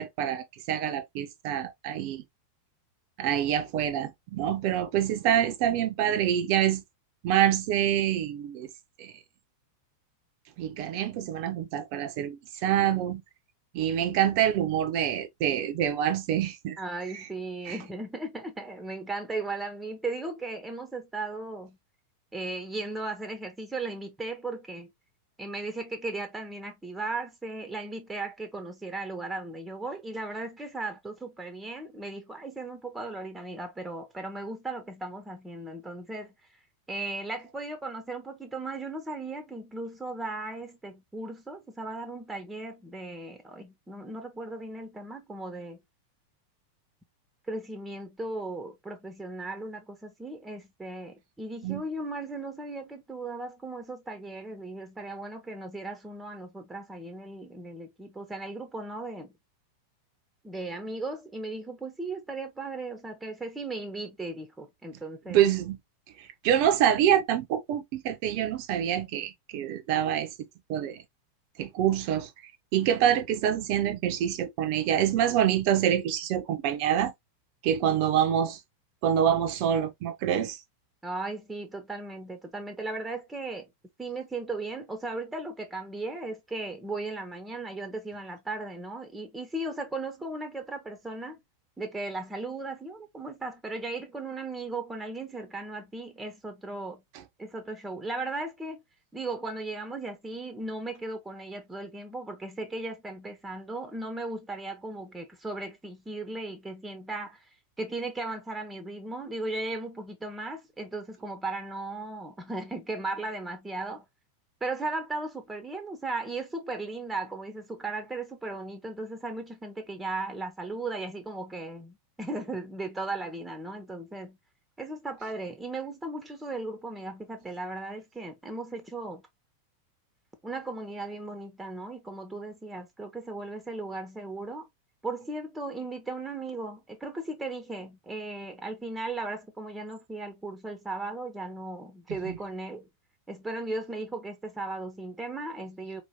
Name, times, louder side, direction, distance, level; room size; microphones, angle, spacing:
voice 1, 0.0-2.2 3.2-6.8 7.2-8.7 9.0-9.1 10.6-13.2 13.7-16.8 17.6-17.8 51.6-51.8 65.3-65.8 66.2-70.3 70.7-71.0 71.6-72.3 72.7-77.1 77.6-78.6 79.0-80.6 142.3-142.4, right 10 dB, 45° right, 0.8 m, -26 dB
voice 2, 16.8-21.8 22.3-24.9 25.4-36.3 36.9-45.8 47.5-59.3 60.4-65.4 81.0-83.7 84.0-91.4 91.8-97.0 97.4-98.8 99.1-107.5 107.8-114.0 114.6-124.4 124.8-129.2 130.4-134.7 135.0-142.9 143.3-146.0, right 2 dB, 10° right, 0.9 m, -36 dB
4.4 x 3.0 x 2.7 m
figure-of-eight pair, 90°, 0 cm